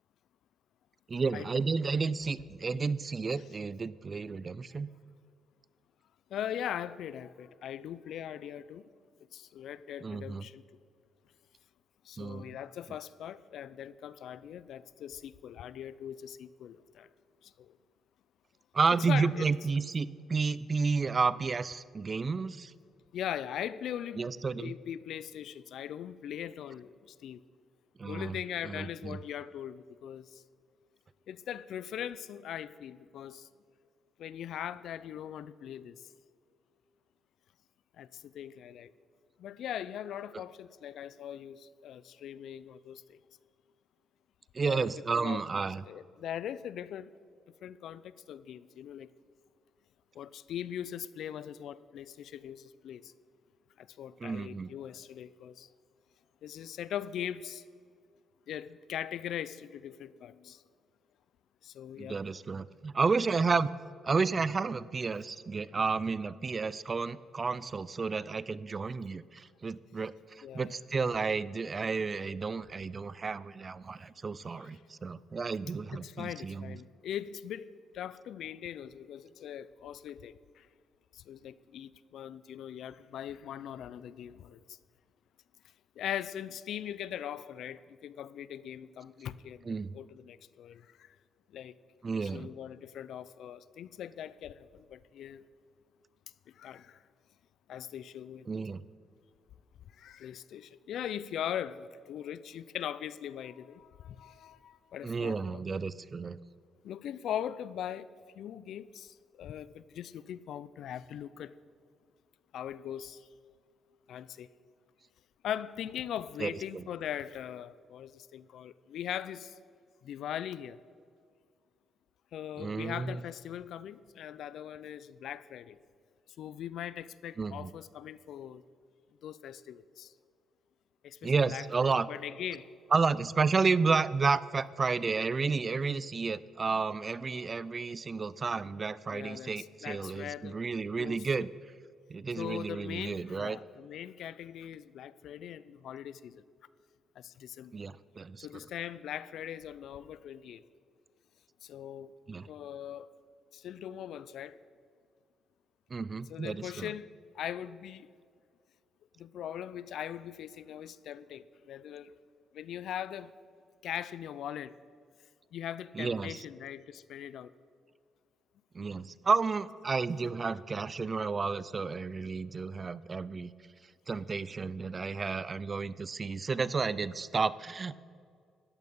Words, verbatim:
Yeah, I I did. I did see. I did see it. You did play Redemption. Uh, yeah, I played. I played. I do play R D R too. It's Red Dead Mm-hmm. Redemption two. So yeah, that's the first part, and then comes R D R. That's the sequel. R D R two is the sequel of that. So Uh, it's did you fun. play It's P C P P uh P S games yeah, yeah. I play only P- yesterday? P- PlayStations. I don't play it on Steam. The only Uh, thing I've done is what okay. you have told me because it's that preference I feel because when you have that, you don't want to play this. That's the thing I like. But yeah, you have a lot of options. Like I saw you uh, streaming or those things. Yes. Multiple Um. options. Uh. There is a different different context of games. You know, like what Steam users play versus what PlayStation users plays. That's what I Mm-hmm. knew yesterday because there's a set of games they're categorized into different parts. So yeah, That is correct. I wish I have. I wish I have a P S. ga- I mean, a P S con console so that I can join you. But but yeah. but still, I do. I, I don't. I don't have it that one. I'm so sorry. So yeah, I do have It's fine. It's P C only. fine. It's a bit tough to maintain also because it's a costly thing. So it's like each month, you know, you have to buy one or another game, or it's as in Steam, you get that offer, right? You can complete a game completely and then go Mm. to the next one. Like, so Yeah. you want a different offer. Things like that can happen, but here it can't. That's the issue with Yeah. PlayStation. Yeah, if you're too rich, you can obviously buy anything. But if not, Yeah. no. That is correct. Looking forward to buy few games, uh, but just looking forward to have to look at how it goes. Can't say. I'm thinking of That is waiting correct. for that. Uh, what is this thing called? We have this Diwali here. Uh, we have that Mm. festival coming, and the other one is Black Friday. So we might expect Mm. offers coming for those festivals, especially Yes, Black a Friday. lot. But again, A lot, especially Black Black Fa- Friday. I really, I really see it. Um, every every single time Black Friday yeah, sa- that's sale that's is where the really, really most. good. It is So really, the really main, good, right? yeah, the main category is Black Friday and holiday season. That's December. Yeah, that is So this correct. time Black Friday is on November twenty eighth. So Yeah. uh, still two more months, right? So Mm-hmm. the That is correct. question I would be the problem which I would be facing now is tempting. Whether when you have the cash in your wallet, you have the Yes, temptation, right, to spend it out. yes. Um, I do have cash in my wallet, so I really do have every temptation that I have. I'm going to see. So that's why I did stop.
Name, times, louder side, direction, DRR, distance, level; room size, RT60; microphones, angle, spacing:
voice 1, 1.1-4.9 10.0-10.5 12.2-12.5 18.7-22.7 24.2-24.7 28.0-28.4 28.6-29.2 44.5-45.8 54.2-54.7 62.0-63.7 64.0-76.8 89.7-89.9 92.0-92.5 98.5-98.8 105.0-106.4 116.4-116.8 122.6-123.2 127.4-127.7 131.2-132.1 132.9-141.5 142.1-143.6 147.7-148.5 152.3-152.5 155.9-156.9 165.9-166.4 168.7-173.5 174.1-177.9, right 4 dB, 35° right, 19 dB, 0.4 m, -31 dB
voice 2, 6.3-8.8 9.3-10.6 12.0-17.1 17.4-17.8 19.1-19.5 23.1-24.3 24.6-27.4 28.0-30.4 31.3-33.5 34.2-36.0 38.0-38.9 39.4-43.2 44.6-45.4 45.9-47.1 47.6-49.1 50.1-53.1 53.8-55.7 56.4-57.6 58.5-60.6 61.6-62.2 70.4-70.8 74.5-74.8 76.0-80.7 81.1-84.8 86.0-91.2 91.5-91.8 92.2-95.5 96.5-97.0 97.7-98.5 99.9-105.6 106.8-108.1 108.3-111.5 112.5-113.3 114.1-114.5 115.4-119.6 120.0-120.8 122.3-125.8 126.4-128.6 129.2-130.1 131.0-131.7 132.1-132.7 133.4-133.5 139.1-140.6 141.0-141.5 142.4-146.4 147.2-147.7 148.4-150.6 151.6-152.1 152.5-153.1 153.5-154.6 156.3-158.1 159.2-162.1 162.5-163.3 163.8-164.7 165.5-167.5, left 10 dB, 75° left, 17 dB, 0.4 m, -41 dB
14.0 x 10.5 x 5.4 m, 2.2 s
cardioid pair, 90°, 0 cm